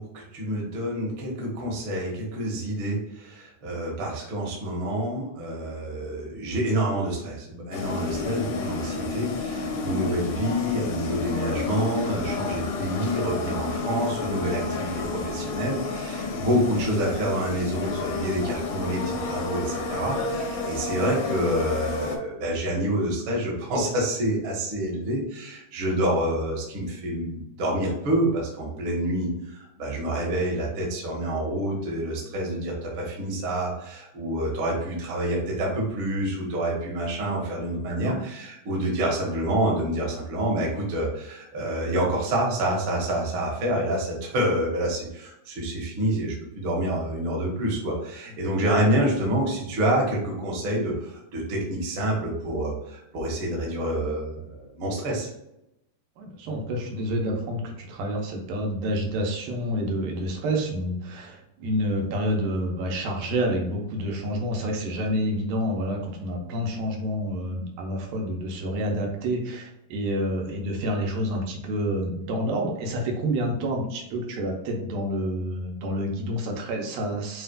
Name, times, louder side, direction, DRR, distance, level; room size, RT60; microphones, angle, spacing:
voice 1, 0.0-55.3, right 1 dB, 50° right, -2 dB, 1.7 m, -27 dB
sound 1, 7.7-22.2, left 3 dB, 70° left, 1.7 m, -30 dB
voice 2, 56.2-77.4, equal, 85° right, 1 dB, 2.7 m, -28 dB
7.9 x 2.7 x 2.3 m, 0.85 s
omnidirectional pair, 3.9 m